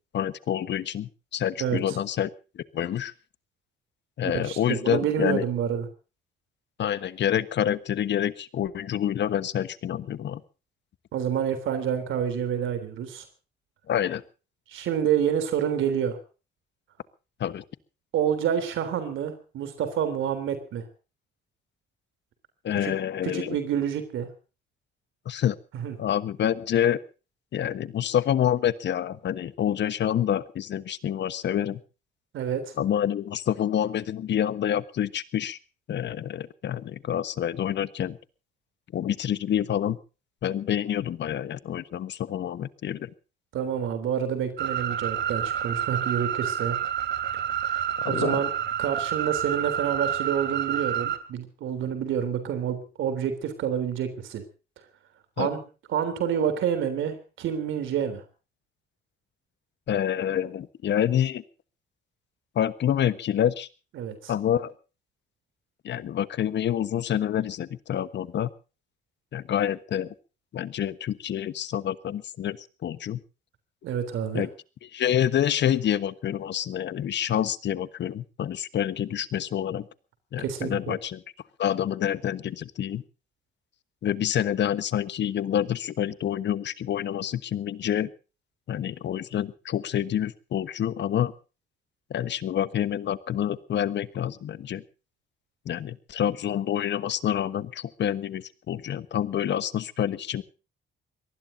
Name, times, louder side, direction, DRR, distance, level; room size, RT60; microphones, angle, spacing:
voice 1, 0.1-2.3 2.5-3.1 4.2-5.4 6.8-10.4 13.9-14.2 17.4-17.6 22.6-23.6 25.2-25.6 26.0-27.0 27.5-31.8 32.8-35.6 35.9-38.2 38.9-40.0 40.4-43.1 48.0-48.4 55.4-55.5 59.9-61.4 62.5-63.7 64.3-64.7 65.8-68.5 69.3-70.1 70.5-73.2 74.3-74.5 74.9-79.9 80.3-81.2 81.6-83.0 84.0-88.1 88.7-91.3 92.1-94.8 95.6-100.4, left 10 dB, 65° left, 15 dB, 1.2 m, -27 dB
voice 2, 1.6-2.0 4.4-5.9 11.1-13.3 14.7-16.2 18.1-20.9 22.8-22.9 23.2-24.3 25.7-25.9 32.3-32.6 43.5-46.8 47.6-48.5 48.8-54.4 55.4-55.6 55.9-58.2 64.0-64.3 73.8-74.5 80.4-80.9, right 8 dB, 80° right, 9 dB, 3.4 m, -28 dB
sound 1, 44.6-51.2, right 9 dB, 60° right, 3.0 m, -29 dB
24.0 x 19.0 x 2.7 m, 0.34 s
cardioid pair, 90°, 20 cm